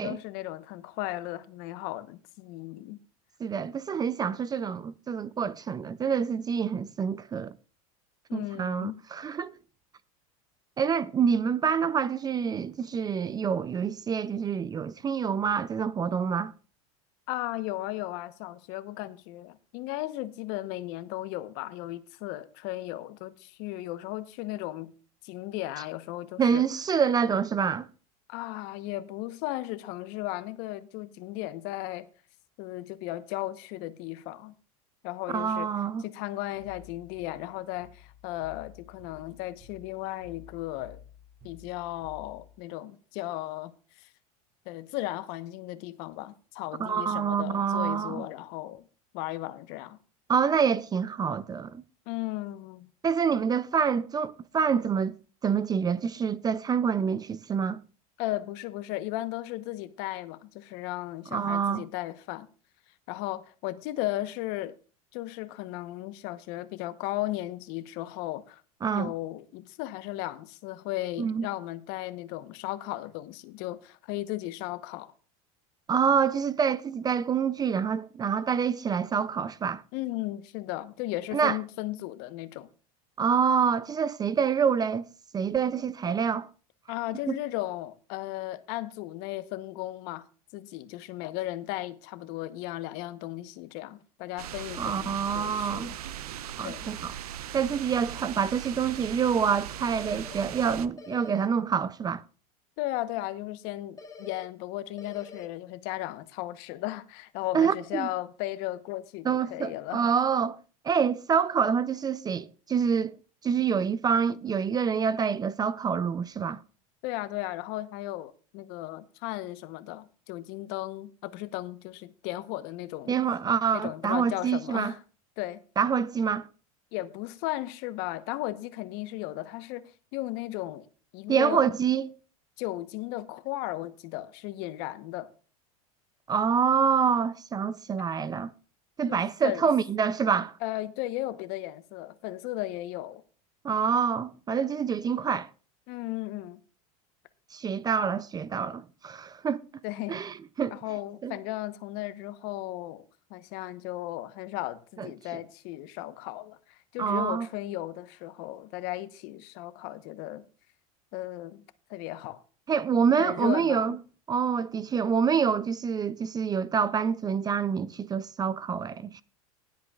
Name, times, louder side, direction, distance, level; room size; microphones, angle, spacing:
voice 1, 0.0-3.0 8.3-8.9 17.3-24.9 25.2-26.6 28.3-32.1 32.6-34.5 35.0-35.7 36.0-41.0 41.4-44.1 44.7-48.8 49.1-50.0 52.1-52.9 58.2-62.5 63.1-64.8 65.1-68.6 68.9-75.1 79.9-82.7 86.9-90.3 90.5-95.9 96.6-97.0 102.8-110.1 117.0-123.1 123.7-125.0 125.4-125.6 126.9-130.8 131.1-131.7 132.6-135.3 139.1-139.7 140.6-143.2 145.9-146.6 149.8-150.2 150.7-153.0 153.3-160.4 161.1-161.6 161.9-162.4 163.2-164.0, left 16 dB, 60° left, 1.0 m, -36 dB
voice 2, 3.4-7.5 8.3-9.5 10.8-16.5 26.4-27.9 35.3-36.1 46.8-48.3 50.3-51.8 53.0-55.2 55.4-57.8 61.3-61.8 68.8-69.1 71.2-71.5 75.9-79.8 81.3-81.6 83.2-85.1 85.3-86.5 87.3-87.4 94.8-95.9 96.6-97.1 97.5-102.2 107.5-108.1 109.3-110.6 110.8-113.2 113.4-116.6 123.1-124.9 125.8-126.5 131.3-132.1 136.3-138.5 139.0-140.5 143.6-145.5 147.5-149.6 150.1-150.7 151.2-151.3 155.0-155.1 157.0-157.5 162.7-164.0 164.3-169.2, right 6 dB, 20° right, 0.4 m, -27 dB
sound 1, 36.5-42.6, left 7 dB, 35° right, 6.3 m, -52 dB
sound 2, 94.4-100.9, right 10 dB, 90° right, 0.7 m, -39 dB
sound 3, 100.0-100.5 101.0-101.5 104.0-104.5 105.0-105.5, left 3 dB, 15° left, 1.2 m, -45 dB
20.0 x 8.0 x 2.4 m
supercardioid pair, 110°, 19 cm